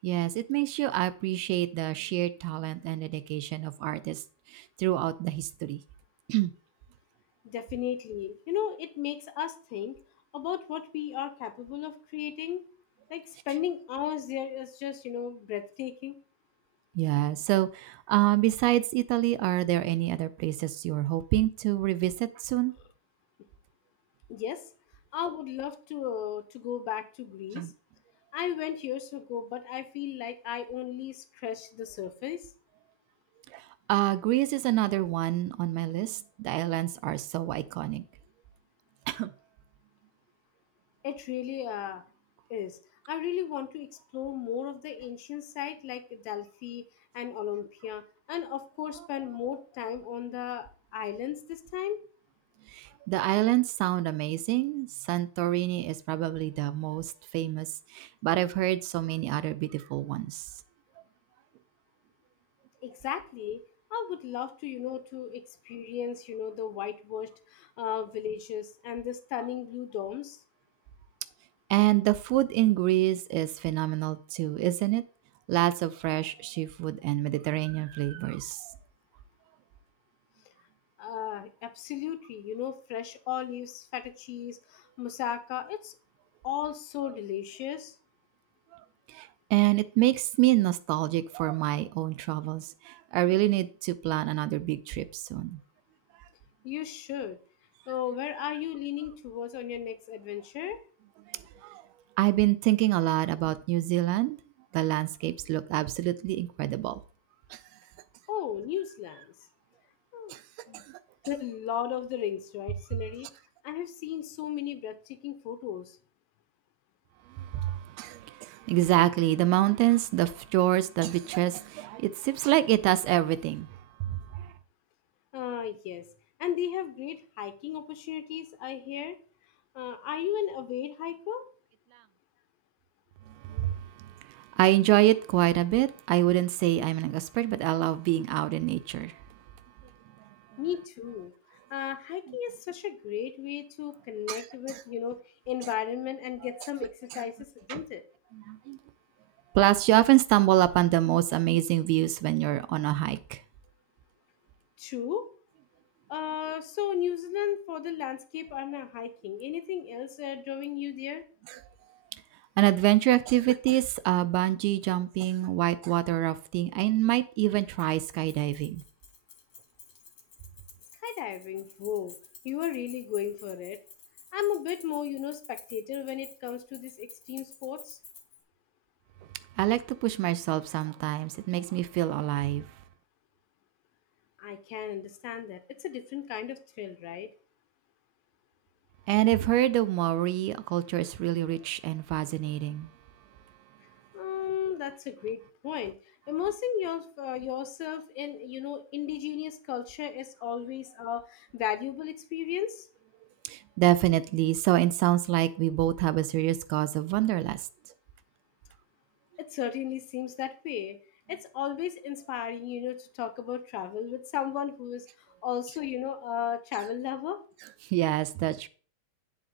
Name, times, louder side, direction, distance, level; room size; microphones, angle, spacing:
voice 1, 0.0-4.2 4.5-5.8 6.3-6.5 17.0-22.7 27.5-27.7 33.5-33.6 33.9-38.0 39.1-39.3 52.7-57.7 57.9-60.5 71.7-75.0 75.5-78.7 89.1-95.6 101.6-101.8 102.2-104.4 104.7-107.0 107.5-107.6 110.3-110.4 110.7-111.0 117.3-123.7 124.0-124.5 133.4-133.9 134.2-139.2 144.3-144.4 146.6-146.7 147.1-147.2 147.7-147.8 148.3-148.8 149.6-153.4 161.5-161.6 162.6-168.8 179.6-182.7 189.1-192.9 203.4-207.6 217.9-218.7, right 16 dB, 85° right, 2.4 m, -26 dB
voice 2, 7.4-10.0 10.3-12.6 13.1-16.2 24.3-24.6 25.1-27.7 28.3-32.5 41.0-42.0 42.5-42.8 43.1-43.9 44.1-46.8 47.1-48.0 48.3-52.0 62.8-63.6 63.9-70.4 81.0-85.9 86.4-88.0 96.6-97.4 97.9-100.8 108.3-109.3 110.1-110.4 110.7-110.8 111.3-113.3 113.6-116.0 125.3-126.1 126.4-129.2 129.8-131.4 140.6-141.3 141.7-145.2 145.5-148.0 154.8-155.3 156.1-161.2 171.0-172.2 172.5-173.8 174.3-178.0 184.4-187.3 194.1-196.0 196.3-202.8 209.4-211.0 211.3-215.1 215.4-217.4, left 11 dB, 75° left, 2.3 m, -35 dB
Keys jangling, 167.8-178.4, left 6 dB, 50° left, 2.2 m, -51 dB
9.7 x 5.1 x 3.7 m
omnidirectional pair, 4.5 m